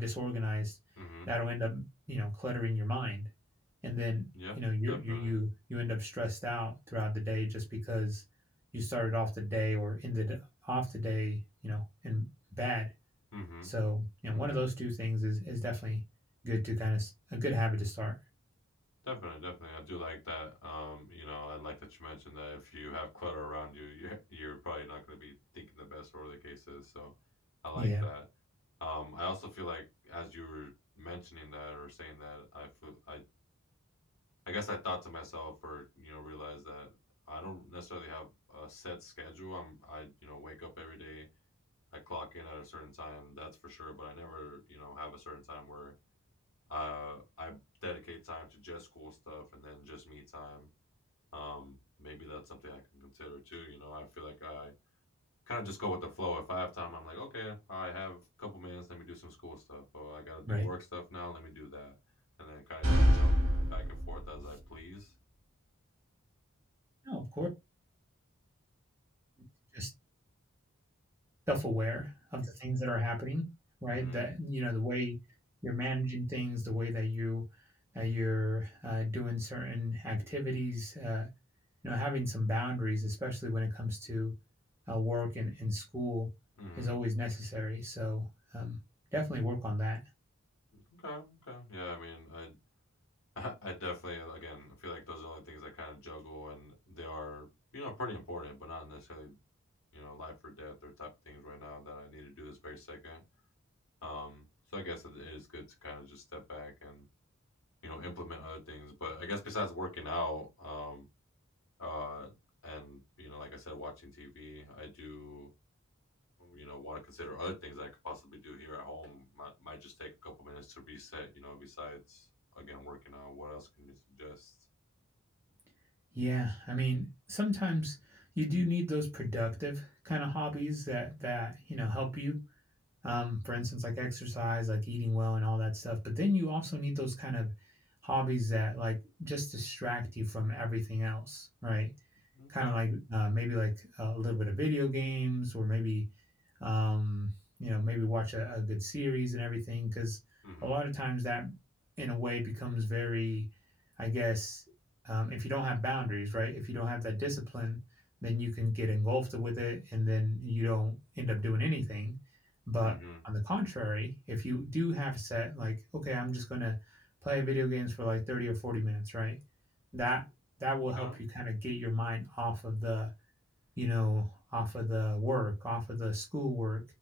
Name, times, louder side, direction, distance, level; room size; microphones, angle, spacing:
voice 1, 0.0-0.8 1.3-3.2 3.8-4.3 4.5-8.2 8.7-12.3 12.6-12.9 13.6-16.0 16.4-18.2 27.7-28.0 60.5-60.7 67.0-67.5 69.7-69.9 71.5-73.5 73.8-75.2 75.6-77.4 77.9-81.3 81.8-84.3 84.9-86.3 86.8-88.8 89.1-90.0 126.1-132.4 133.0-137.5 138.0-141.9 142.5-146.0 146.6-147.3 147.6-150.2 150.6-151.5 152.0-153.4 154.0-154.6 155.0-157.8 158.2-162.2 162.7-163.0 163.2-169.4 169.9-170.3 170.6-173.1 173.8-176.8, left 1 dB, 10° right, 1.1 m, -33 dB
voice 2, 1.0-1.3 4.3-4.6 4.9-5.3 13.3-13.7 14.3-14.6 19.0-27.1 27.6-28.2 28.8-33.2 34.5-36.9 37.3-41.3 41.9-45.9 46.7-50.7 51.3-54.7 55.5-62.0 62.4-63.4 63.7-65.1 73.9-74.2 86.6-87.0 90.7-92.5 93.4-97.5 97.7-99.4 99.9-103.2 104.0-104.4 104.7-107.1 107.8-111.1 111.8-112.3 112.6-115.5 116.4-122.3 122.5-124.5 142.3-142.8 150.4-150.8 162.8-163.2 170.7-171.2, left 2 dB, 80° left, 1.9 m, -43 dB
sound 1, 62.8-64.5, equal, 70° right, 1.9 m, -26 dB
4.4 x 2.6 x 2.3 m
head